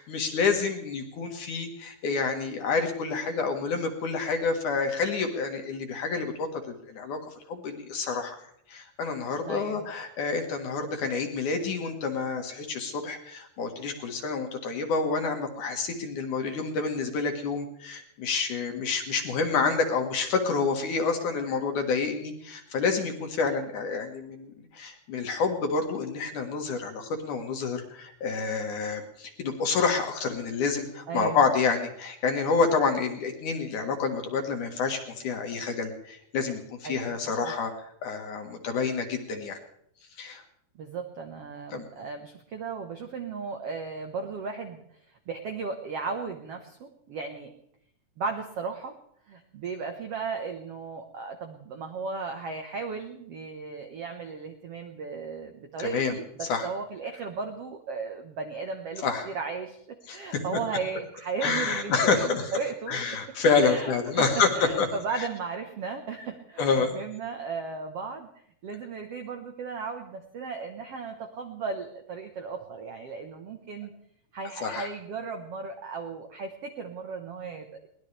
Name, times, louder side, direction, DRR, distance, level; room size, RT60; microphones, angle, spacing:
voice 1, 0.0-7.2 7.5-8.4 8.7-37.7 38.0-39.6 40.2-40.4 41.7-41.8 55.8-56.1 56.4-56.7 59.0-59.3 60.1-60.4 61.4-62.5 62.9-64.9 65.2-65.3 66.6-66.9 74.6-74.9, left 4 dB, 60° left, 4 dB, 2.7 m, -28 dB
voice 2, 9.5-9.9 31.1-31.4 36.8-37.5 40.8-44.8 45.3-47.5 48.2-48.9 49.3-63.0 63.6-64.2 64.5-68.3 68.6-73.9 74.3-77.9, right 4 dB, 70° right, 5 dB, 1.4 m, -36 dB
22.5 x 19.0 x 3.4 m, 0.71 s
omnidirectional pair, 4.6 m